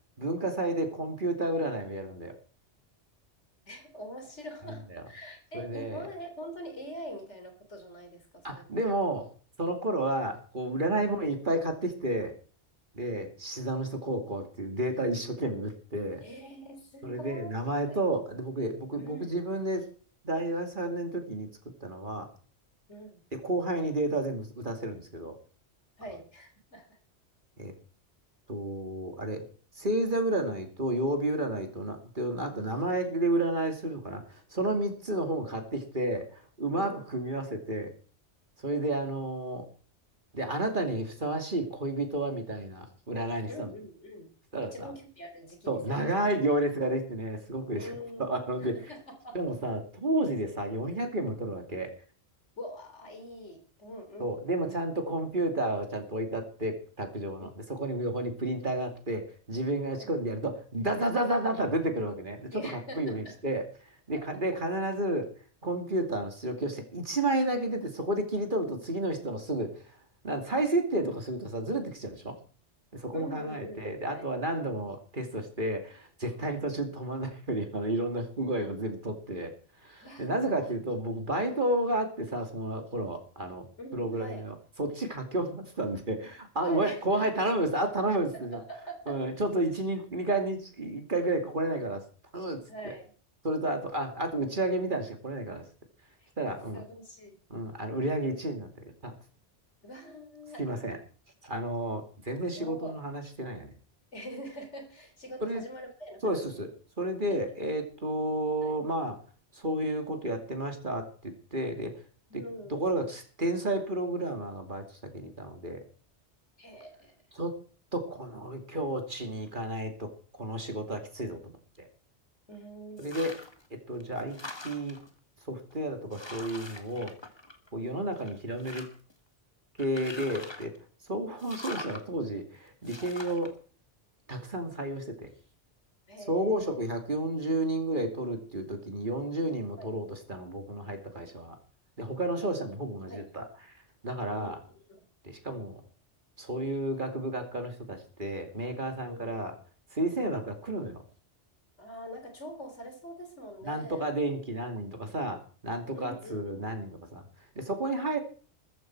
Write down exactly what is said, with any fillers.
文化祭でコンピューター占いをやるんだよ。面白い。やるんだよ。それえ、え、ほんで、で、本当に エーアイ みたいなことじゃないですか、それっあ、でて。も、その頃は、こう、占い本いっぱい買ってきて、で、獅子座の人こうこうっていうデータ一生懸命打って、えー、すそれで名ごい。前と、で、僕、僕、僕自うん、分で大学さんねんの時に作ったのは、うん。で、後輩にデータ全部打たせるんですけど、あの、はい。えっと、あれ、星座占いと曜日占いとな、で、あと名前で占いするのかな。そのみっつの本を買ってきて、うまく組み合わせて、それで、あの、で、あなたにふさわしい恋人はみたいな占いにしたの。うんうんうん。そしたらさ、一番興味ある時期でそう、すよね。長い行列ができてね、すごく嬉しかった。あので、しかもさ、当時でさ、よんひゃくえんも取るわけ。うわー、いい。うんうん。そう、でもちゃんとコンピューターがちゃんと置いてあって、卓上の。で、そこに横にプリンターがあって、自分が打ち込んでやると、ダダダダダダ出てくるわけね。で、ちょっとかっこいいようにして、で、かで、必ずコンピューターの出力をして、いちまいだけ出て、そこで切り取ると次の人のすぐ、なん再設定とかするとさ、ずれてきちゃうでしょ。で、そこも考うんうんえて、で、うん。あとははい。何度もテストして、絶対に途中で止まらないように、あの、いろんな不具合を全部取って、で、なぜかっていうと、僕、バイトがあってさ、その頃、あの、プロうん、はい。グラミングの、そっち佳境になってたんで、あ、おい、はい。後輩頼むっつって、あ、頼むっつってさ、うん、ちょっといち、に、にかいにいっかいぐらい来れないから、頼むっつって、はい。それと、あと、あ、あと打ち上げみたいなのしか来れないからっつって、したら、うん、楽しい。うん、あの、売り上げいちいになったけど、あ、うわすいませー。ん。あの、全然仕事のも話してないよね。う、仕事それ、始まる前のそうです、そう話。です。それで、えっと、はい。まあ、そういうことやってましたって言って、で、で、とこうん。ろが、天才プログラマーがバイト先にいたので、へえ。ちょっとこの境地に行かないと、この仕事はきついぞと思って。うそれん。で、えっと、じゃあ アイティー ソフトウェアだとかそういうのを、こう世の中に広める系で、で、総合商社は当時、理系をたくさん採用してて、へ総合職え。ひゃくよんじゅうにんぐらい取るっていう時によんじゅうにんもはい。取ろうとしてたの、僕の入った会社は。で、他の商社もほぼ同じはい。だった。だかうん。ら、で、しかも、そういう学部学科の人たちって、メーカーさんから推薦枠が来るのよ。ああ、なんか重宝されそうですもんなんとかね。電気何人とかさ、なんとかうんうん通何人とかさ。で、そこに入っ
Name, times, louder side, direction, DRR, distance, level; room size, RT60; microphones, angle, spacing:
voice 1, 0.2-2.3 4.9-5.0 5.5-6.0 8.4-9.3 9.6-12.3 12.9-16.2 17.0-19.9 20.2-21.5 21.8-22.3 23.3-25.4 27.6-27.7 28.5-29.4 29.8-37.9 38.6-39.6 40.3-43.7 44.5-44.9 45.7-47.9 48.2-48.9 49.3-51.9 54.2-63.6 64.1-65.3 65.6-69.7 70.2-72.4 72.9-79.5 79.8-83.7 83.9-88.6 89.1-92.0 92.3-92.6 92.8-92.9 93.4-95.6 96.4-96.8 97.5-99.1 100.6-101.0 101.4-103.7 105.4-105.6 106.2-106.7 107.0-109.2 109.5-111.9 112.3-112.4 112.7-115.8 117.3-117.5 117.9-120.1 120.4-121.4 121.8-121.9 123.0-123.3 123.7-124.4 124.6-125.0 125.5-127.1 127.7-128.9 129.8-130.7 131.1-133.5 134.3-135.3 136.3-141.6 142.0-143.4 144.0-144.6 145.2-145.8 146.4-149.5 149.9-151.0 153.6-157.2 157.6-158.2, right 1 dB, 45° right, 5 dB, 2.7 m, -31 dB
voice 2, 3.7-8.9 11.0-11.1 13.0-13.2 16.2-17.5 17.9-18.0 19.0-19.3 22.9-23.2 26.0-27.0 36.7-37.1 43.5-44.3 44.6-46.4 47.8-49.4 52.6-54.4 57.4-57.5 60.0-60.1 62.5-63.4 73.1-74.3 80.0-80.3 80.6-80.7 83.8-84.5 86.6-87.3 88.3-89.2 92.7-93.1 96.2-97.4 99.8-100.8 102.4-103.0 104.1-106.6 107.3-107.4 108.6-108.7 112.3-112.8 116.6-117.1 122.5-123.2 136.1-136.8 139.8-139.9 142.4-142.5 143.1-143.3 144.3-145.1 149.0-149.3 151.8-154.1 155.9-156.7, equal, 80° left, 5 dB, 3.8 m, -44 dB
sound 1, 123.0-123.6 124.0-125.1 125.7-125.8 126.1-127.8 128.2-129.1 129.8-130.8 131.4-132.0 132.8-133.5, left 2 dB, 25° left, 1.6 m, -43 dB
14.5 x 14.0 x 4.7 m, 0.42 s
omnidirectional pair, 1.2 m